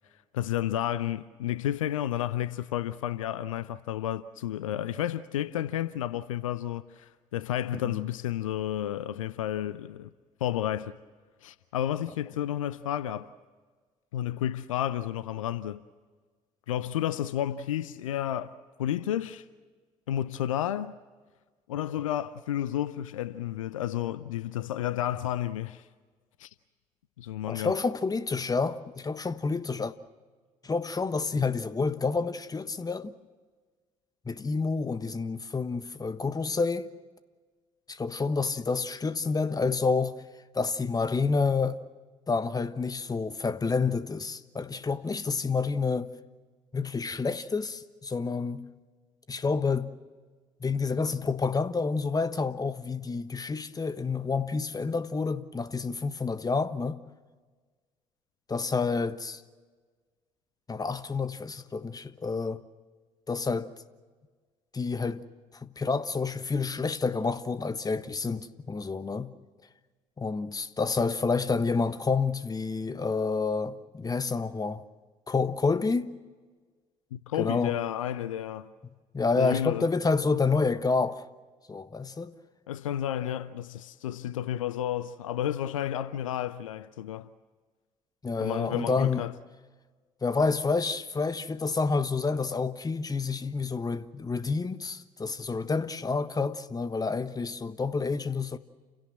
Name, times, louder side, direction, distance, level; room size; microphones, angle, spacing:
voice 1, 0.3-10.1 10.4-11.0 11.4-13.3 14.1-15.8 16.7-18.5 18.8-19.4 20.1-21.0 21.7-25.8 26.4-26.5 27.2-27.7 77.1-78.7 79.4-79.9 82.7-87.3 88.4-89.3, left 11 dB, 75° left, 0.6 m, -31 dB
voice 2, 27.5-29.9 30.6-33.1 34.3-36.9 37.9-40.1 40.5-41.8 42.3-46.1 46.7-48.7 49.3-49.9 50.6-57.0 58.5-59.4 60.7-62.6 63.3-63.7 64.7-65.2 65.6-69.3 70.2-74.8 75.3-76.1 77.4-77.8 79.1-81.2 81.7-82.3 88.2-89.2 90.2-98.6, left 4 dB, 20° left, 1.2 m, -29 dB
29.5 x 17.0 x 7.5 m
figure-of-eight pair, 50°, 17 cm